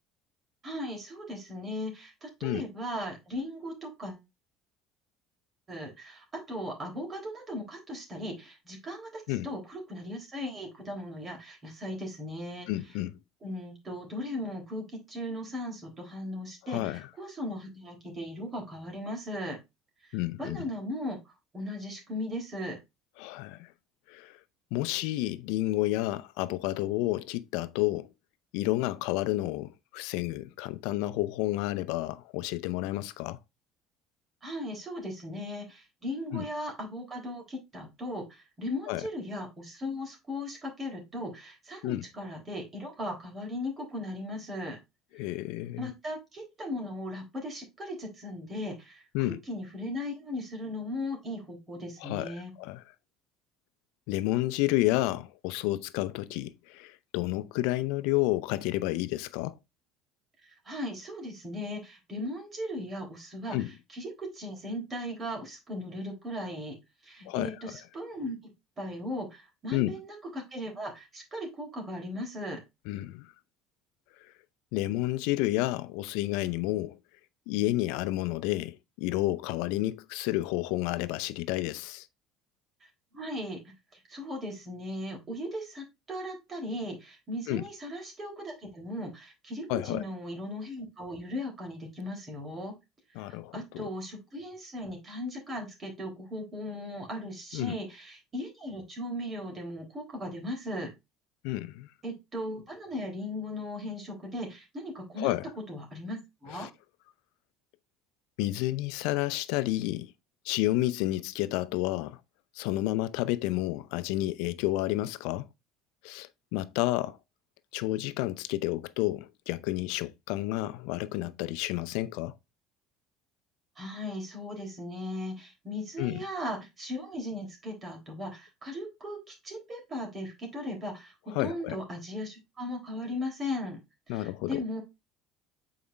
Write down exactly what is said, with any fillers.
はい、そうですね。例えうん。ば、リンゴとかあとアボカドなどもカットしたり、時間が経つうん。と黒くなりやすい果物や野菜ですね。うんうん。うんと、どれも空気中の酸素と反応して、はい。酵素の働きで色が変わります。うんうバナん。ナも同じ仕組みです。はい。もしリンゴやアボカドを切った後、色が変わるのを防ぐ簡単な方法があれば教えてもらえますか？はい、そうですね。リンゴうん。やアボカドを切った後、レモンはい。汁やお酢を少しかけると、酸のうん。力で色が変わりにくくなります。へえ。また、切ったものをラップでしっかり包んで、うん。空気に触れないようにするのもいい方法ですはいね。はい。レモン汁やお酢を使うとき、どのくらいの量をかければいいですか？はい、そうですね。レモン汁やお酢はうん。切り口全体が薄く塗れるくらい、はいはい。えっと、スプーンいっぱいをまんべうん。んなくかければしっかり効果があります。うん。レモン汁やお酢以外にも、家にあるもので色を変わりにくくする方法があれば知りたいです。はい、そうですね。お湯でさっと洗ったり、水うん。にさらしておくだけでも、切り口はいはい。の色の変化を緩やかにできますよ。なるほど。あと、食塩水に短時間つけておく方法もあるうん。し、家にいる調味料でも効果が出ます。うん。えっと、バナナやリンゴの変色で何か困ったはい。ことはありますか？水にさらしたり、塩水につけた後は、そのまま食べても味に影響はありますか？また、長時間つけておくと逆に食感が悪くなったりしませんか？はい、そうですね。水うん。や塩水につけた後は、軽くキッチンペーパーで拭き取れば、ほとんはいはい。ど味や食感は変わりません。なるほど。でも、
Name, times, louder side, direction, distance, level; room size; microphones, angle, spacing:
voice 1, 0.6-4.2 5.7-12.7 13.4-19.6 20.0-22.8 34.4-44.8 45.8-52.5 60.4-66.8 67.0-68.5 68.8-72.6 82.8-92.7 93.2-100.9 102.0-105.3 105.7-106.7 123.8-133.8 134.1-134.8, left 1 dB, 30° right, 3.9 m, -38 dB
voice 2, 12.7-13.1 16.7-17.1 20.1-20.7 23.2-23.7 24.1-24.4 24.7-28.1 28.5-33.4 36.3-36.5 38.9-39.0 41.8-42.0 45.2-45.9 49.1-49.4 52.0-52.8 54.1-59.6 63.5-63.7 67.3-67.6 69.7-70.0 72.9-73.3 74.7-77.0 77.5-82.1 87.5-87.6 89.7-90.0 93.1-93.9 97.5-97.7 101.4-101.9 105.2-105.5 106.5-106.7 108.4-110.1 110.4-112.2 112.5-115.5 116.0-117.2 117.7-122.3 126.0-126.2 131.3-131.8 134.1-134.6, left 17 dB, 80° left, 0.6 m, -30 dB
7.1 x 4.9 x 3.3 m
supercardioid pair, 95°, 0 cm